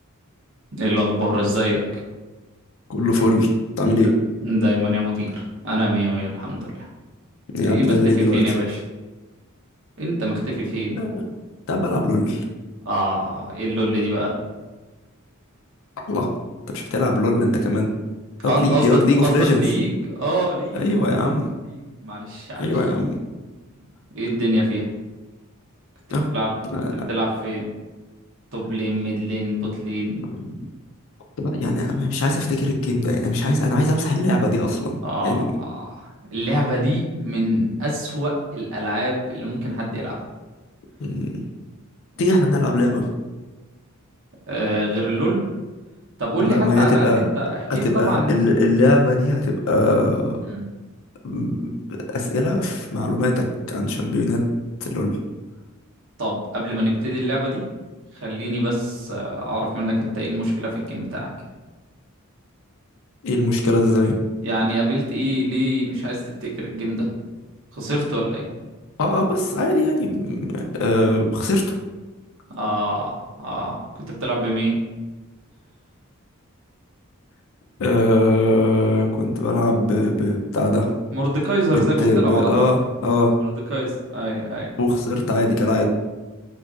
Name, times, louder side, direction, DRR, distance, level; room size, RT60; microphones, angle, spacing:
voice 1, 0.7-1.8 3.9-4.1 4.4-6.9 7.7-8.8 10.0-11.0 12.8-14.3 18.4-21.3 21.6-22.7 24.1-24.9 26.3-26.6 27.1-27.7 28.5-30.3 35.0-40.2 44.5-45.4 46.2-48.6 50.4-50.6 56.2-57.6 58.2-61.3 64.4-67.1 67.7-68.5 72.5-73.8 74.1-74.8 81.1-82.7 83.7-84.7, equal, 60° right, -4 dB, 0.8 m, -24 dB
voice 2, 2.9-3.5 3.8-4.1 7.5-8.4 11.0-11.2 11.7-12.4 16.1-16.3 16.7-17.9 18.4-19.6 20.7-21.5 22.6-23.2 26.1-26.3 26.7-26.8 30.3-30.5 31.4-35.0 35.2-35.5 41.0-41.4 42.2-43.1 46.4-47.2 47.7-50.4 51.2-54.5 54.8-55.2 63.2-64.2 69.0-71.8 77.8-80.9 81.7-83.3 84.8-85.9, left 1 dB, 65° left, 1 dB, 0.4 m, -20 dB
2.4 x 2.2 x 3.5 m, 1.2 s
head